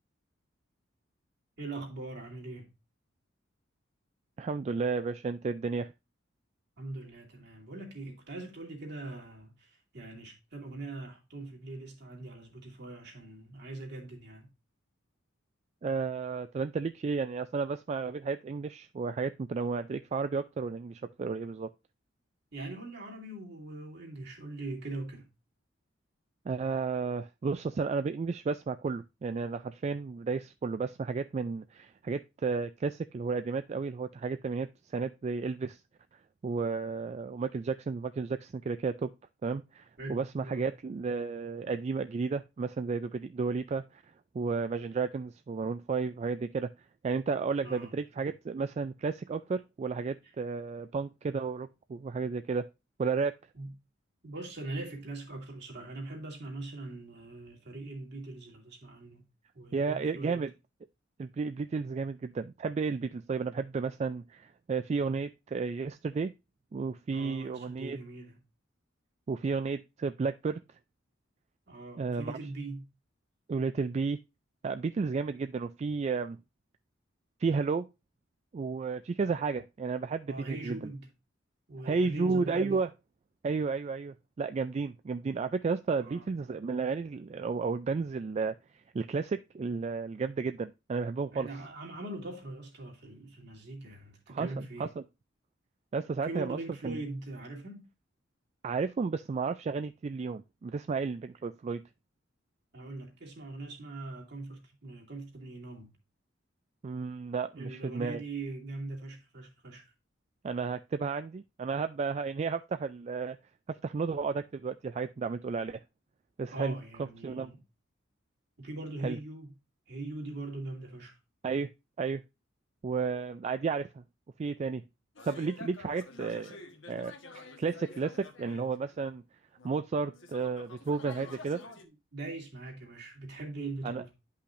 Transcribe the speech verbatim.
ايه الاخبار؟ عامل ايه؟ الحمد لله يا باشا، انت إيه الدنيا؟ الحمد لله تمام. بقول لك ايه، كنت عايزك تقول لي كده. يعني ش- كام اغنيه احطهم في البلاي ليست عندي على سبوتيفاي عشان عايز اجدد يعني. آه، طب انت ليك في ايه يعني؟ اصلا انا بسمع اغلبيه حاجات انجلش وحاجات متنوعه. انت ليك في عربي اكتر ولا انجلش اكتر ولا ايه بالظبط؟ يعني قول لي عربي و- وانجليش، قول لي كده وكده. آه بص، اصلا انا بالانجلش بسمع كله، يعني انا حرفيا دايس في كله. بسمع حاجات من حاجات آه كلاسيك، اللي هو القديمات قوي، اللي هو حاجات الثمانينات والتسعينات زي الفيس و... ومايكل جاكسون. ومايكل جاكسون كده كده توب. تمام. حلو وبسمع حلو قوي. حاجات ل- قديمه جديده، مثلا زي دواليبا وماجن دراجونز ومارون فايف وحاجات دي كده. يعني انت اقول لك، طيب انت اه، ليك في حاجات مثلا كلاسيك اكتر ولا حاجات آه، بانك كده وروك وحاجات زي كده، ولا راب؟ بص انا ليا في الكلاسيك اكتر بصراحه. انا بحب اسمع مثلا آه، فريق البيتلز لو تسمع عنه، يا وبينك يا فلويد. جامد. البي- البيتلز جامد جدا. بتحب ايه البيتلز؟ طيب انا بحب مثلا آه، في اغنيه يسترداي، وفي اه دي اغنيه جميله. وفي اغنيه بلاك بيرد. اه، وفي ليتل معرفش. بي. وليتل بي. بيتلز جامد جدا. وفي آم، في هالو. وفي كذا حاجه، يعني انا بحب اه، هي بيتلز جدا. جود هاي واجين ذا جود، بايبل. ايوه. ايوه ايوه ايوه، لا جامدين جامدين على فكره يا اسطى. اه، بيتلز من الاغاني ال- او او البانز ال- الكلاسيك ال- الجامده جدا، انا بحبهم احنا خالص. عم عملوا طفرة يا اسطى في ال- في المزيكا، يعني انت بتتكلم حصل في ايه؟ حصل. يا اسطى وفي ساعتها كان برضه بينك اصلا كان فلويد، عارفها؟ عارفهم، بس ما اعرفش اغاني كتير ليهم. بتسمع ايه البينك فلويد فلويد؟ هقول لك اسمع اغنية اسمها كومفورت كومفورتبلي نوم. مم، لا مش في الاغنية دماغي. دي جامدة فشخ فشخ فشخ. انا هكتبها عندي. انا هبقى ه- يعني هي هفتح ال هفتح نوت واقعد اكتب دلوقتي الحاجات اللي انت عمال تقول عليها. بس حلو، اه كومفورتبل. يعني. وفي برضه هي حلو. يو. هي يو دي برضه جامدة فشخ. ايوه ايوه. ودي عارفها. وفي ايه تاني؟ طب ليك ليك في حاجات آه، آه، كلاسيك كلاسيك، يعني اللي هو مثلا موتسارت، آه، بيتهوفن، حاجات زي كده. دايس معاك يا باشا، بتحب ايه انا بيتهوفن؟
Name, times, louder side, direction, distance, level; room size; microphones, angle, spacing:
voice 1, 1.6-2.7 6.8-14.5 22.5-25.3 40.0-40.7 47.6-47.9 53.5-53.8 54.2-59.2 59.5-60.4 67.1-68.4 71.7-72.9 80.3-81.1 81.7-82.8 86.0-86.3 91.3-94.9 96.2-97.9 102.7-105.9 107.6-109.8 116.5-117.5 118.6-119.5 119.9-121.2 132.1-134.1, right 2 dB, 60° right, 2.5 m, -41 dB
voice 2, 4.4-5.9 15.8-21.7 26.5-35.8 36.4-39.1 39.4-44.0 44.3-46.7 47.0-52.7 53.0-53.3 59.7-60.5 61.2-66.3 66.7-68.0 69.3-70.6 72.0-72.4 73.5-74.2 74.6-76.4 77.4-77.9 78.5-80.8 81.8-82.9 83.4-91.5 94.3-95.0 95.9-96.6 96.8-97.0 98.6-101.8 106.8-108.2 110.4-113.4 113.7-115.8 116.4-116.7 117.2-117.5 119.0-119.2 121.4-121.7 122.0-122.2 122.8-124.0 124.4-124.8 125.2-126.5 126.9-129.2 129.6-131.6 133.8-134.0, right 4 dB, 35° right, 0.3 m, -32 dB
sound 1, 125.2-129.1 129.6-131.9, left 3 dB, 75° left, 1.3 m, -48 dB
10.0 x 5.6 x 2.5 m
head